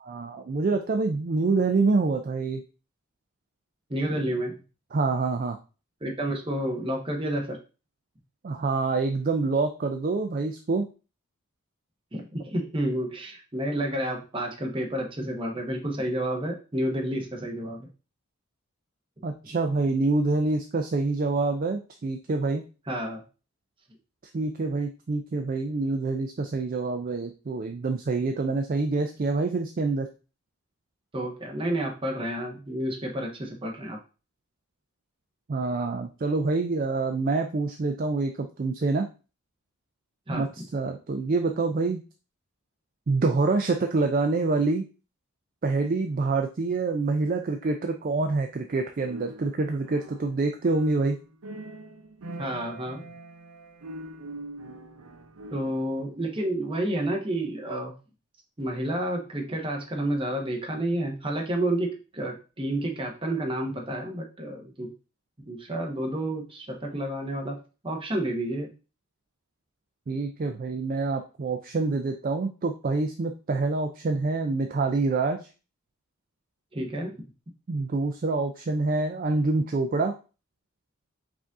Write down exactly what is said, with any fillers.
हाँ, मुझे लगता है भाई न्यू दिल्ली में हुआ था ये। न्यू दिल्ली में? हाँ हाँ हाँ। तो एकदम इसको लॉक कर दिया जाए फिर? हाँ एकदम लॉक कर दो भाई इसको। नहीं लग रहा है आप आजकल पेपर अच्छे से पढ़ रहे हैं। बिल्कुल सही जवाब है, न्यू दिल्ली इसका सही जवाब है। अच्छा भाई न्यू दिल्ली इसका सही जवाब है, ठीक है भाई। हाँ। ठीक है भाई, ठीक है भाई, न्यू दिल्ली इसका सही जवाब है तो एकदम सही है, तो मैंने सही गैस किया भाई फिर इसके अंदर। तो क्या, नहीं नहीं, आप पढ़ रहे हैं, न्यूज़पेपर अच्छे से पढ़ रहे हैं आप। हाँ चलो भाई, अ, मैं पूछ लेता हूँ एक अब तुमसे ना। हाँ। मत तो ये बताओ भाई, दोहरा शतक लगाने वाली पहली भारतीय महिला क्रिकेटर कौन है क्रिकेट के अंदर? क्रिकेट क्रिकेट तो तुम देखते होंगे भाई। हाँ। हाँ। तो लेकिन वही है ना कि अ, महिला क्रिकेट आजकल हमने ज़्यादा देखा नहीं है। हालांकि हमें उनकी टीम के कैप्टन का नाम पता है, बट दू, दूसरा दो दो शतक लगाने वाला। ऑप्शन दे दीजिए। ठीक है भाई, मैं आपको ऑप्शन दे देता हूँ तो भाई इसमें पहला ऑप्शन है मिथाली राज। ठीक है। दूसरा ऑप्शन है अंजुम चोपड़ा।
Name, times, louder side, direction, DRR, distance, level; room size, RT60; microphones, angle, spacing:
voice 1, 0.0-2.6 4.9-5.6 8.4-10.9 19.2-22.6 24.3-30.1 35.5-39.1 40.3-42.0 43.1-44.8 45.6-51.2 70.1-75.5 77.7-80.1, right 3 dB, 40° right, 5 dB, 0.3 m, -26 dB
voice 2, 3.9-4.5 6.0-7.6 12.1-17.9 22.9-23.2 31.1-34.0 40.3-40.4 52.4-53.0 55.5-57.9 58.6-64.9 65.5-68.7 76.7-77.2, right 1 dB, 25° right, 2 dB, 0.9 m, -30 dB
sound 1, 49.0-55.9, right 1 dB, 80° right, 0.6 m, -42 dB
4.8 x 2.6 x 3.5 m, 0.33 s
head